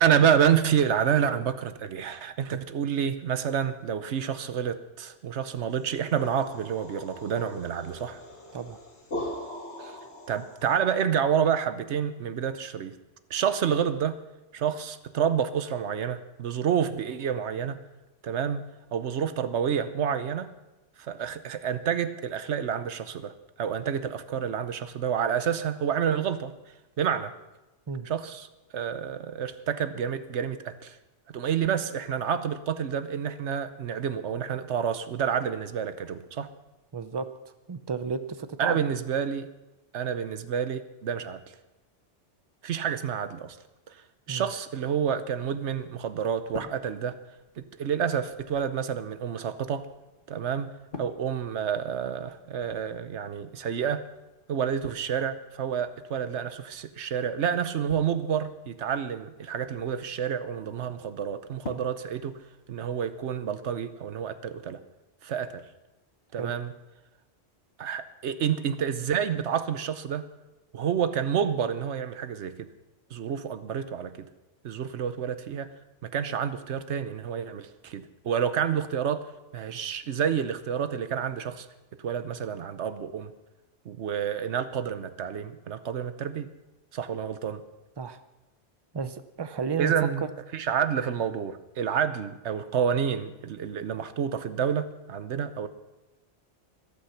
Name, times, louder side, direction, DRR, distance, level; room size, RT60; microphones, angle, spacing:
voice 1, 0.0-8.2 9.8-10.0 10.3-13.0 13.3-14.2 14.5-17.8 18.2-18.6 18.9-20.5 21.0-23.3 23.6-26.5 27.0-27.3 28.1-31.0 31.3-36.5 38.6-39.5 39.9-41.4 42.6-43.6 44.3-47.2 47.6-49.8 50.3-50.7 51.0-54.0 54.5-62.3 62.7-64.8 65.2-65.6 66.3-66.7 67.8-70.3 70.7-72.7 73.1-74.3 74.6-75.7 76.0-79.3 79.5-81.7 82.0-83.3 83.8-86.5 86.9-87.6 89.8-90.3 90.5-95.7, right 8 dB, 75° right, 12 dB, 1.1 m, -29 dB
sound 1, 5.8-10.7, left 1 dB, 80° left, 2.7 m, -40 dB
voice 2, 36.9-37.3 37.7-38.8 44.3-44.5 66.4-66.5 88.0-88.2 88.9-89.9 90.2-90.3, right 5 dB, 30° right, 12 dB, 0.5 m, -32 dB
sound 2, 45.1-63.1, left 4 dB, 50° left, 1.4 m, -50 dB
14.0 x 12.0 x 5.7 m, 1.0 s
omnidirectional pair, 1.2 m